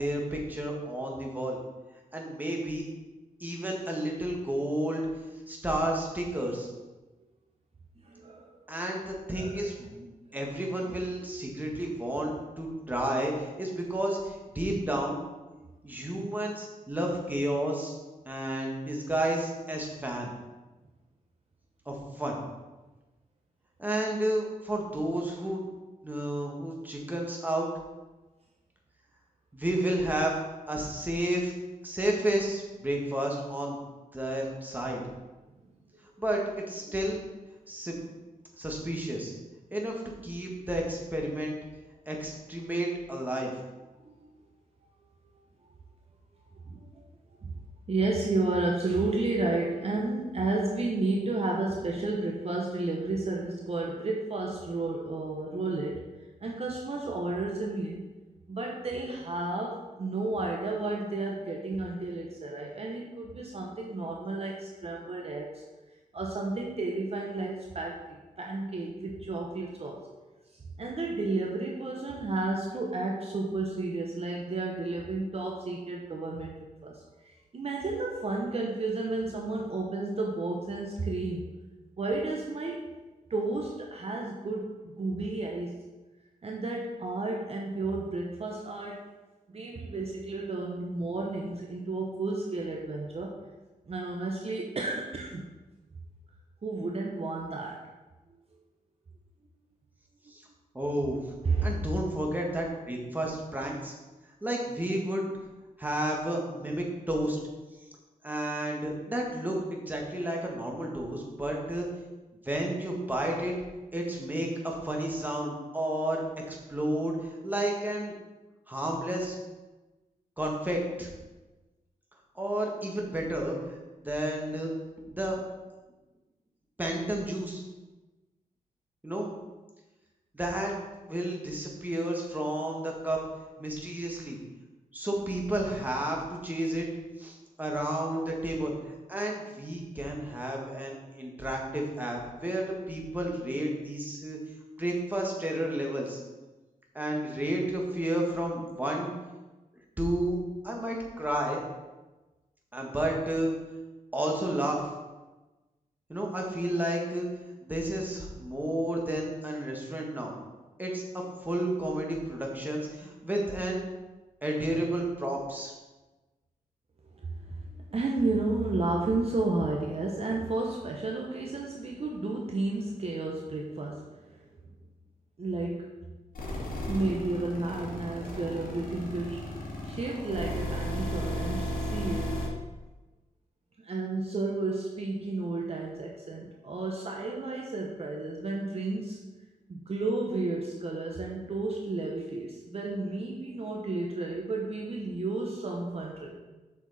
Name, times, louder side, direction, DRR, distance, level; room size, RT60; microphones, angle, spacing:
voice 1, 0.0-1.6 2.1-2.9 3.4-5.0 5.5-6.7 8.7-10.1 10.3-15.2 15.8-17.9 18.3-20.3 21.9-22.4 23.8-25.6 26.0-27.7 29.5-30.4 30.7-31.5 31.8-33.8 34.1-35.0 36.2-36.4 36.7-37.2 37.7-38.0 38.6-39.3 39.7-41.6 42.1-43.5 100.3-100.4 100.7-101.3 101.6-103.9 104.4-105.3 105.8-107.4 108.2-111.9 112.4-113.5 113.9-118.1 118.7-119.4 120.4-121.1 122.4-124.7 125.1-125.4 126.8-127.6 129.0-129.3 130.3-130.7 131.1-133.2 133.6-134.4 134.9-136.9 137.2-144.4 144.8-146.2 147.0-149.1 150.0-150.4 150.6-151.6 152.7-153.5 154.1-154.9 156.1-157.3 157.6-160.3 160.8-163.8 164.4-165.7, right 1 dB, 10° right, -1 dB, 1.7 m, -31 dB
voice 2, 8.0-8.5 9.3-9.7 10.8-11.0 36.9-37.0 44.0-44.3 46.7-47.0 47.4-47.5 47.9-56.0 56.4-58.0 58.5-65.6 66.1-70.0 70.8-76.5 76.8-81.5 82.0-83.0 83.3-85.8 86.4-89.0 89.5-93.4 93.9-95.5 96.6-97.8 101.4-101.8 167.2-174.4 175.4-175.9 176.9-182.4 183.8-189.2 189.7-196.4, right 2 dB, 45° right, 0 dB, 1.0 m, -32 dB
sound 1, 176.4-182.5, equal, 70° left, 2.4 m, -33 dB
7.6 x 6.2 x 4.2 m, 1.2 s
wide cardioid pair, 105°, 15 cm